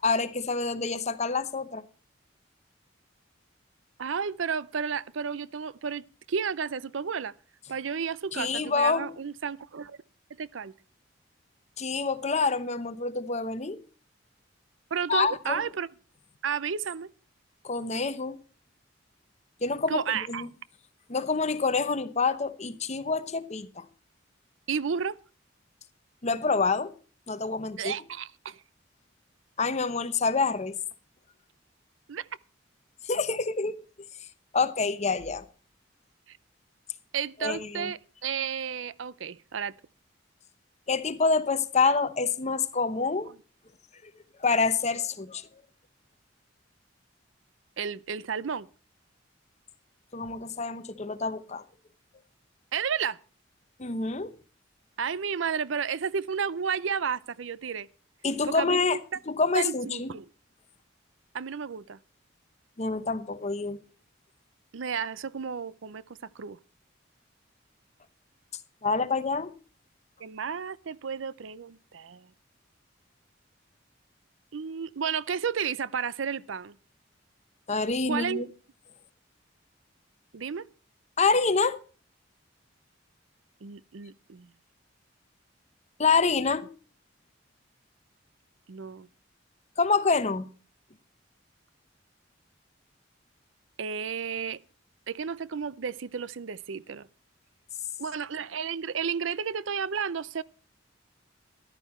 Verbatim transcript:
Ahora hay que saber dónde ella saca las otras. Ay, pero, pero, la, pero yo tengo, pero ¿quién hace eso? ¿Tu abuela? Para yo ir a su casa, Chivo. Que me haga un sancocho de tecate. Chivo, claro, mi amor, pero tú puedes venir. Pero tú, ah, ay, pero avísame. Conejo. Yo no como, Co conejo. No como ni conejo ni pato. Y chivo a chepita. ¿Y burro? Lo he probado, no te voy a mentir. Ay, mi amor, sabe a res. Ok, ya, ya. Entonces, eh, eh, ok, ahora tú. ¿Qué tipo de pescado es más común para hacer sushi? El, el salmón. Tú como que sabes mucho, tú lo estás buscando. ¿Es de verdad? Uh-huh. Ay, mi madre, pero esa sí fue una guayabaza que yo tiré. ¿Y tú comes, ¿tú comes sushi? A mí no me gusta. A mí tampoco, yo. Me hace eso como comer cosas crudas. Dale para allá. ¿Qué más te puedo preguntar? Mm, bueno, ¿qué se utiliza para hacer el pan? Harina. ¿Cuál es? Dime. Harina. Mm, mm, mm. La harina. No. ¿Cómo que no? Eh, es que no sé cómo decírtelo sin decírtelo. Bueno, el, el ingrediente que te estoy hablando se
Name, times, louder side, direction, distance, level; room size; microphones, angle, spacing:
voice 1, 0.0-1.8 8.3-9.1 11.8-13.8 15.1-15.6 17.6-18.4 19.6-20.5 21.1-23.9 26.2-26.9 27.3-27.9 29.6-30.7 33.1-33.8 34.5-35.4 37.4-37.9 40.9-43.3 44.4-45.4 50.1-51.6 53.8-54.3 58.2-59.0 59.3-60.1 62.8-63.8 68.8-69.5 77.7-78.5 81.2-81.8 86.0-86.7 89.8-90.5, left 4 dB, 35° left, 0.9 m, -27 dB
voice 2, 4.0-7.3 7.7-10.0 10.4-10.7 14.9-15.9 16.4-17.1 19.9-20.5 24.7-25.2 27.8-28.6 32.1-32.3 36.3-36.4 37.1-39.7 47.8-48.7 52.7-53.2 55.0-57.9 58.4-59.2 59.5-60.3 61.3-62.0 64.7-66.6 70.2-72.3 74.5-76.8 78.0-78.5 80.3-80.7 83.6-84.5 88.7-89.1 93.8-94.6 95.1-97.1 98.0-100.4, right 6 dB, 85° right, 0.6 m, -32 dB
14.0 x 12.0 x 4.3 m
head